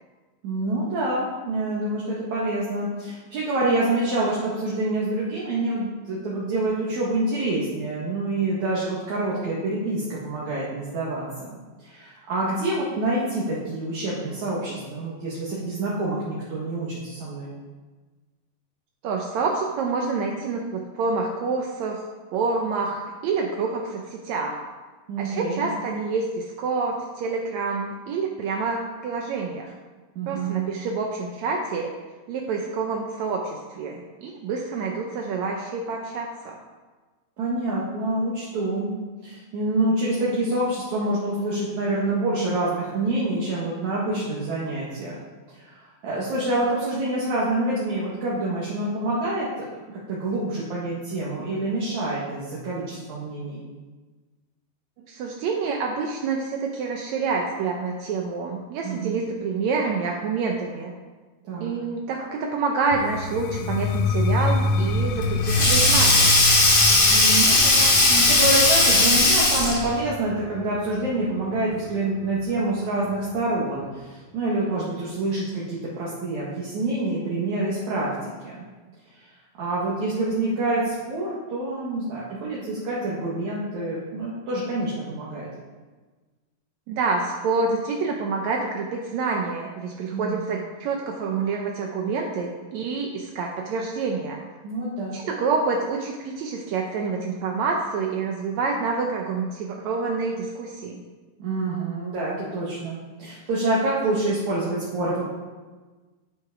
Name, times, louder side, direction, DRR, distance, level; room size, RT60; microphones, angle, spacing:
voice 1, 0.4-17.5 25.1-25.7 30.2-30.7 37.4-38.9 39.2-45.1 45.5-53.6 58.8-59.3 61.5-61.7 67.1-78.6 79.1-79.2 79.6-85.5 90.1-90.5 94.6-95.2 101.4-105.2, right 2 dB, 55° right, -7 dB, 2.8 m, -27 dB
voice 2, 19.0-22.0 22.3-24.6 25.2-29.7 30.3-31.9 32.3-36.5 55.1-60.9 61.6-66.4 86.9-94.4 95.1-101.0, right 4 dB, 80° right, 1 dB, 1.6 m, -27 dB
sound 1, 62.9-72.7, left 2 dB, 85° left, 2.5 m, -27 dB
Sink (filling or washing), 64.8-70.0, left 2 dB, 35° left, 1.9 m, -18 dB
11.0 x 7.8 x 5.0 m, 1.3 s
omnidirectional pair, 4.3 m